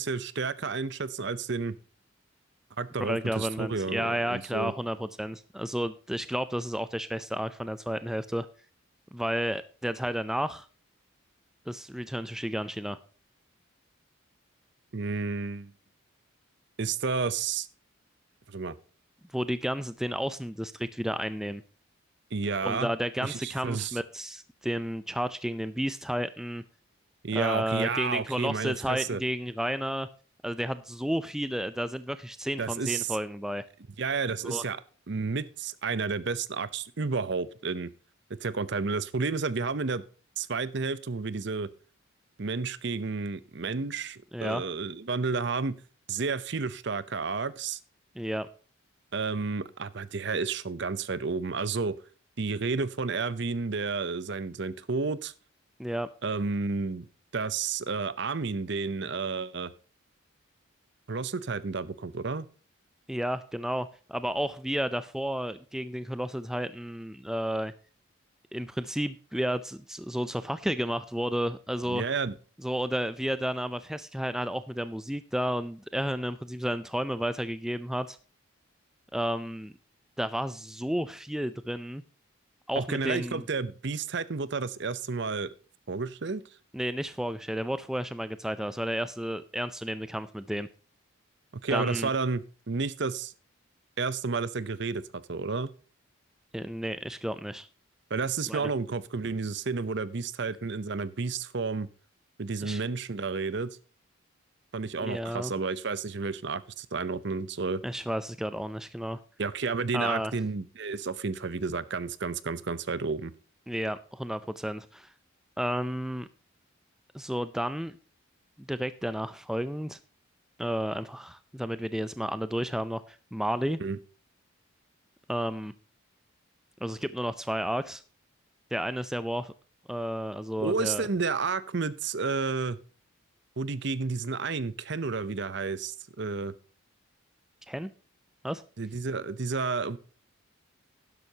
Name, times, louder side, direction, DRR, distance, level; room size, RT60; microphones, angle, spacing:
voice 1, 0.0-1.8 2.8-4.7 14.9-15.7 16.8-17.7 18.5-18.8 22.3-22.9 23.2-24.0 27.2-29.2 32.6-33.2 34.0-34.8 35.1-37.9 38.4-40.0 40.4-41.7 42.4-45.8 46.1-47.8 49.1-52.0 52.4-55.3 56.2-57.0 57.3-59.7 61.1-62.5 71.9-72.3 82.8-85.5 85.9-86.4 91.6-93.3 94.0-95.7 98.1-101.9 102.4-103.8 104.7-107.8 109.4-113.3 123.8-124.0 130.6-132.8 133.6-136.5 138.8-140.0, right 4 dB, 55° right, 17 dB, 0.7 m, -31 dB
voice 2, 3.0-8.5 9.1-10.7 11.7-13.0 19.3-21.6 22.6-26.6 27.3-30.1 30.4-33.6 34.4-34.6 44.3-44.6 48.2-48.5 55.8-56.1 63.1-67.7 68.5-72.0 72.6-78.2 79.1-79.7 80.2-82.0 82.7-83.4 86.7-90.7 91.7-92.1 96.5-97.7 98.5-98.7 102.6-102.8 105.0-105.5 107.8-109.2 109.9-110.3 113.7-115.1 115.6-116.3 117.1-118.0 118.6-120.0 120.6-123.8 125.3-125.7 126.8-128.0 128.7-129.5 129.9-131.1 137.7-137.9 138.4-138.6, equal, ahead, 13 dB, 0.4 m, -32 dB
12.0 x 11.0 x 2.8 m, 0.37 s
head